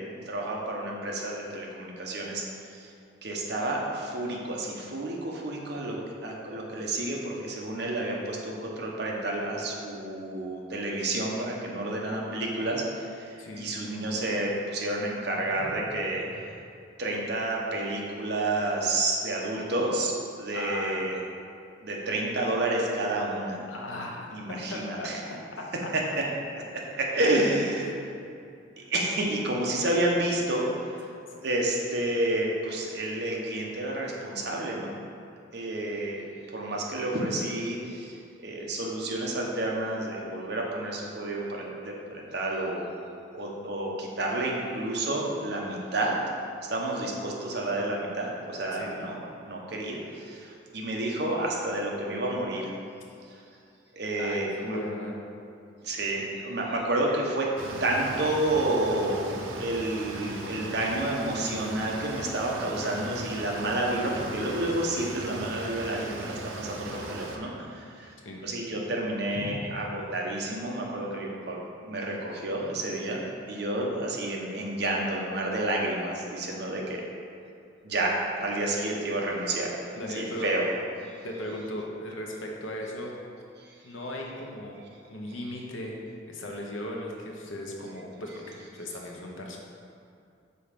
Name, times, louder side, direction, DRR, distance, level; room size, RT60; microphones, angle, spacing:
voice 1, 0.0-2.9 3.2-16.6 17.0-21.2 21.8-23.7 24.3-25.2 26.7-27.9 28.9-31.1 31.4-35.0 35.5-36.2 36.5-38.2 38.4-42.8 43.3-46.1 46.6-49.2 49.4-52.7 53.9-54.8 55.8-57.5 57.8-59.2 59.6-68.1 68.4-71.6 71.8-73.2 73.5-77.0 77.8-79.8 80.2-80.6 81.0-81.2 83.6-83.7, right 1 dB, 55° right, -2 dB, 0.9 m, -30 dB
voice 2, 20.5-21.0 23.7-24.2 24.7-25.9 27.8-28.3 31.3-31.4 48.7-49.0 54.1-55.2 68.2-68.4 79.9-80.5 81.2-83.1 83.8-84.8 85.1-86.0 86.3-89.6, left 1 dB, 85° left, -1 dB, 0.9 m, -37 dB
sound 1, 57.6-67.4, right 2 dB, 85° right, 0.6 m, -38 dB
5.5 x 4.2 x 5.1 m, 2.5 s
head